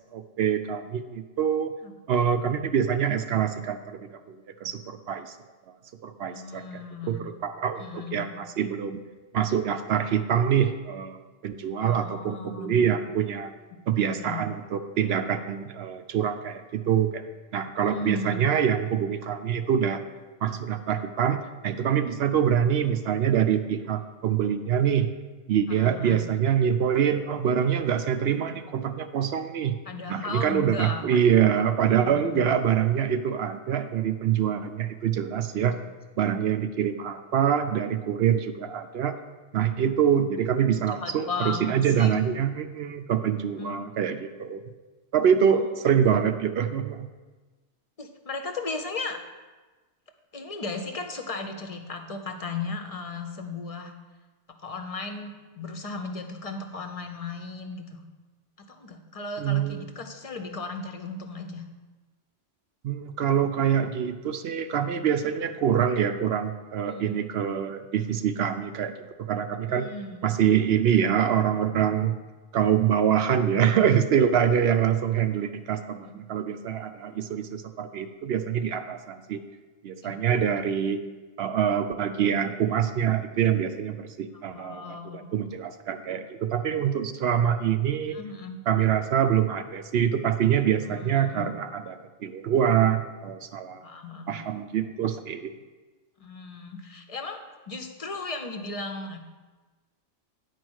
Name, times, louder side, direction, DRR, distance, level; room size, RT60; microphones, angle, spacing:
voice 1, 0.1-1.7 2.1-5.3 6.0-6.8 7.1-9.0 9.3-13.5 13.9-17.2 17.5-20.0 20.4-25.1 25.5-29.8 30.1-35.8 36.2-39.2 39.5-44.6 45.1-47.1 59.4-59.9 62.8-69.9 70.2-72.2 72.5-79.4 79.8-81.0 81.4-84.8 85.1-88.2 88.7-93.8 94.3-95.5, right 8 dB, 65° right, 9 dB, 0.8 m, -25 dB
voice 2, 6.3-7.3 7.8-8.2 11.8-12.8 13.9-14.4 17.8-18.5 25.7-26.2 29.9-31.2 31.9-32.4 35.5-35.7 40.7-42.2 43.6-43.8 45.5-45.8 48.0-49.2 50.3-53.9 54.6-58.0 58.6-61.6 66.9-67.2 69.7-70.3 76.0-76.2 80.0-80.2 84.5-85.3 88.1-88.6 90.8-91.5 93.8-94.4 96.2-99.2, left 3 dB, 35° left, 5 dB, 0.7 m, -36 dB
9.8 x 4.7 x 6.3 m, 1.3 s
omnidirectional pair, 1.2 m